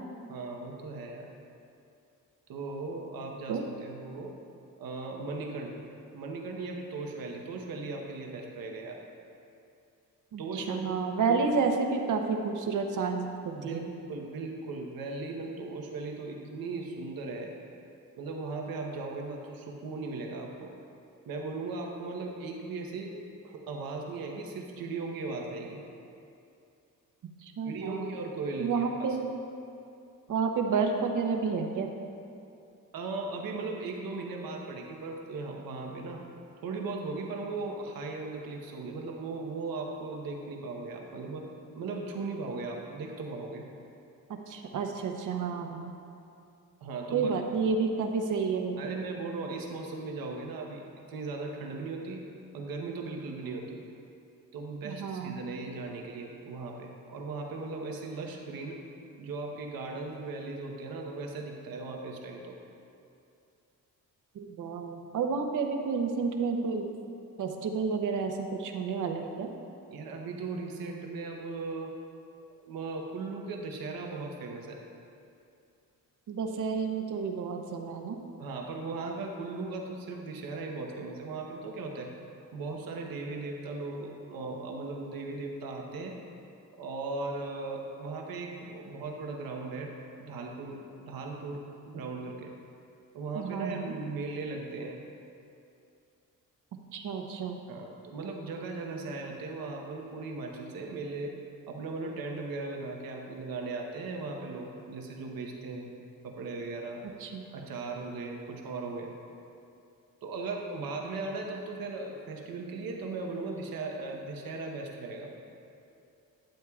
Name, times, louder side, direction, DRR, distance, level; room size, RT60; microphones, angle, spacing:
voice 1, 0.3-1.3 2.5-4.3 4.8-5.7 6.1-9.0 10.4-11.0 11.3-11.4 13.5-17.5 18.2-20.7 21.3-23.1 23.4-25.8 27.6-29.1 32.9-36.2 36.6-41.5 41.7-43.6 46.8-47.4 48.8-52.2 52.5-53.8 54.5-58.8 59.2-62.6 69.9-71.9 72.7-74.8 78.4-82.1 82.5-86.1 86.8-92.5 93.1-95.0 97.7-101.4 101.7-105.9 106.2-107.0 107.5-109.1 110.2-115.3, right 3 dB, 90° right, 1 dB, 1.1 m, -38 dB
voice 2, 10.3-13.8 27.4-28.1 28.6-29.2 30.3-31.9 44.5-45.9 47.1-49.0 54.8-55.4 64.3-66.9 67.4-69.5 76.3-78.2 93.3-93.9 96.9-97.6 107.2-107.5, right 5 dB, 60° right, 3 dB, 0.8 m, -30 dB
11.5 x 9.1 x 2.4 m, 2.6 s
wide cardioid pair, 170°, 34 cm